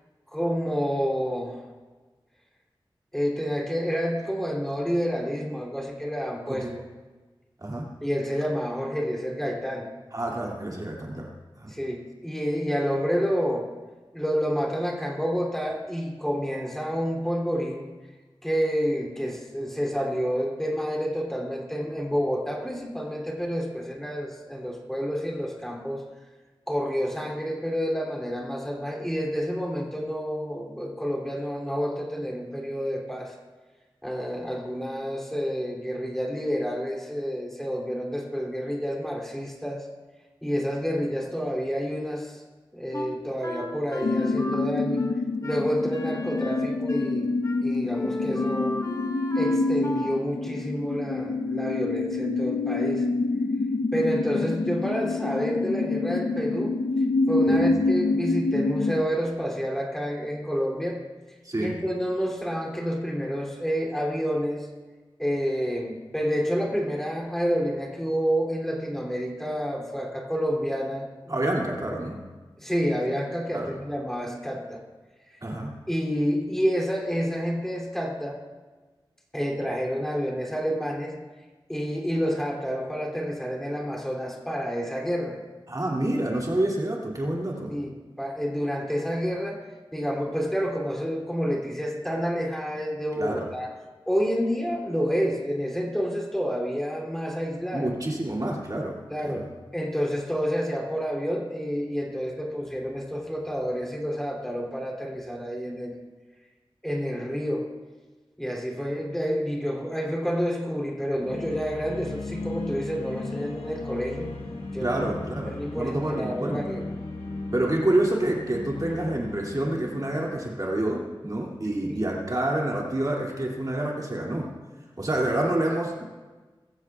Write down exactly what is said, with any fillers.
como eh, tenía que, era como el no liberalismo, algo así que le habían Ok. puesto. Ajá. Y él se llamaba Jorge Eliezer Gaitán. Ah, claro, ese Gaitán, claro. Ajá. Sí, y, y al hombre lo, lo, lo matan acá en Bogotá y comienza un polvorín que, que se se salió de madre totalmente en, en Bogotá principalmente, pero después en, las- en los pueblos y en los campos corrió sangre, pero de la manera más salvaje. Y desde ese momento no, Colombia no, no ha vuelto a tener un periodo de paz. Ah, algunas eh, guerrillas liberales eh, se volvieron después guerrillas marxistas y esas guerrillas todavía hay unas eh, todavía por ahí haciendo daño. Luego entró el narcotráfico y, y digamos que eso extendió muchísimo la, la violencia en todo el país. Pero entonces yo para saber de la guerra del Perú fue una vez que visité el Museo Aeroespacial acá en, en Colombia y Sí, entonces nos mostraban que los primeros eh, aviones, eh, pues de hecho la primera aerolínea que hubo en Latinoamérica fue acá colombiana, Avianca, claro, ¿no? sí, Avianca que antes se Claro. llamaba Scatta. Ajá. Y, y esa, esa gente de Scatta eh, trajeron aviones alemanes y, y los adaptaron para aterrizar en el Amazonas para esa guerra. Ah, mira, no sabía ese dato, qué buen dato. Y pa- eh, durante esa guerra, digamos, pues claro, como, eso- como Leticia es tan alejada de de Claro, Bogotá, hoy en día lo es, en ese entonces todavía más aislada, muchísimo más, claro, claro. claro. Entonces todo se hacía por avión y, y entonces le pusieron estos flotadores y los adaptaron para aterrizar ahí en el, en el río. Y así fue, de- y yo ahí fue cuando descubrí, pero no, yo ya de grande, eso sí como tú dices, no lo enseñan en el colegio, yo no Claro, me claro, ni no por lo toman ni en enterado de la cuenta. guerra. Pero qué curioso que, que tú tengas la impresión de que fue una guerra que se perdió, ¿no? Y, y acá la narrativa es que fue una guerra que se ganó. O sea, de verdad no leemos.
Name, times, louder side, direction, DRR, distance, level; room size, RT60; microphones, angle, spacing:
voice 1, 0.3-1.6 3.1-6.7 8.0-9.9 11.7-13.7 14.1-17.9 18.4-26.0 26.7-33.3 34.0-39.9 40.4-42.4 42.7-45.0 45.4-47.3 47.6-48.8 49.3-53.1 53.9-61.0 61.6-64.7 65.2-71.5 72.6-74.8 75.3-75.4 75.9-78.4 79.3-81.2 81.7-85.4 87.7-89.7 89.9-93.7 94.1-97.9 99.1-106.0 106.8-107.7 108.4-114.3 114.7-115.0 115.4-116.9 121.8-122.0, equal, 5° left, -1 dB, 2.9 m, -29 dB
voice 2, 10.1-11.3 11.6-11.7 44.8-44.9 57.5-57.7 61.4-61.7 71.3-72.2 73.5-73.7 75.4-75.7 85.7-87.7 93.2-93.4 97.7-99.4 114.8-116.6 117.5-124.5 125.0-126.0, right 1 dB, 45° right, -2 dB, 2.6 m, -28 dB
Wind instrument woodwind instrument, 42.9-47.2 47.4-47.6 47.9-50.2, left 1 dB, 40° left, 1.2 m, -36 dB
sound 1, 44.0-59.0, left 3 dB, 70° left, 0.6 m, -26 dB
sound 2, 111.1-121.2, left 3 dB, 90° left, 1.4 m, -37 dB
21.5 x 15.0 x 2.4 m, 1.3 s
wide cardioid pair, 70°, 9 cm